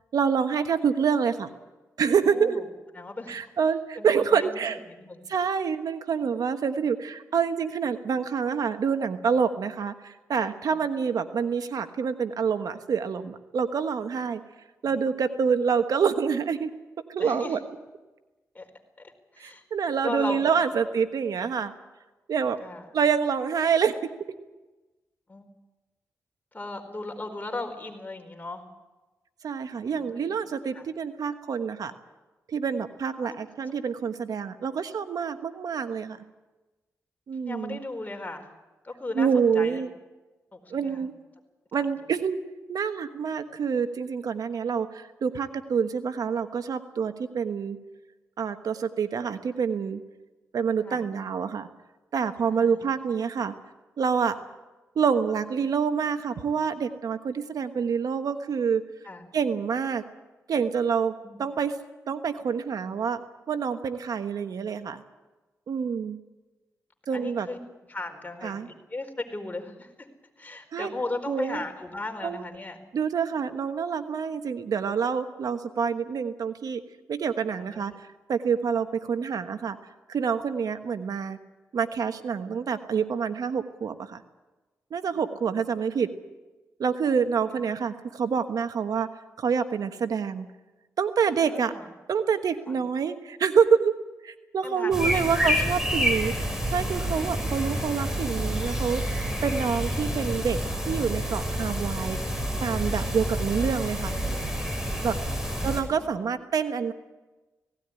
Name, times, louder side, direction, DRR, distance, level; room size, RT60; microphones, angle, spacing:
voice 1, 0.1-1.5 2.0-2.6 3.3-4.8 5.3-14.4 14.8-16.7 17.1-17.6 19.4-21.7 22.3-22.6 22.9-23.9 29.4-31.9 32.5-36.2 37.3-37.8 39.2-39.9 40.7-41.1 41.7-42.4 42.7-47.8 48.4-50.0 50.5-51.7 52.1-53.5 54.0-54.3 54.9-58.8 59.3-60.0 60.5-61.1 61.4-61.7 62.1-63.2 63.5-65.0 65.7-66.2 67.1-67.5 68.4-68.7 70.7-70.9 71.3-71.6 72.2-72.5 72.9-76.8 77.1-79.8 80.1-81.4 81.7-84.2 84.9-86.1 86.8-89.1 89.4-90.5 91.0-91.7 92.1-93.9 94.2-96.3 96.7-99.0 99.4-100.6 100.9-102.2 102.6-104.2 105.0-105.1 105.6-106.9, right 6 dB, 70° right, 10 dB, 1.3 m, -27 dB
voice 2, 2.2-2.7 2.9-3.4 4.0-5.2 10.7-10.8 14.8-14.9 17.2-17.6 18.5-18.7 19.0-19.6 20.0-20.5 22.6-22.8 25.3-25.5 26.5-28.6 29.9-30.2 30.7-30.9 33.2-33.4 37.5-38.5 38.8-39.8 40.5-41.1 42.0-42.1 50.8-51.1 52.5-52.9 59.0-59.3 61.2-61.4 67.1-67.6 67.9-70.1 70.4-72.8 77.5-78.0 85.1-85.3 91.4-91.9 92.7-92.8 94.6-95.7 97.7-97.8 103.1-103.3 105.4-106.2, left 2 dB, 25° left, 4 dB, 4.5 m, -37 dB
sound 1, 94.9-105.8, equal, 10° right, 6.0 m, -28 dB
18.0 x 17.0 x 9.9 m, 1.1 s
cardioid pair, 55°, 6 cm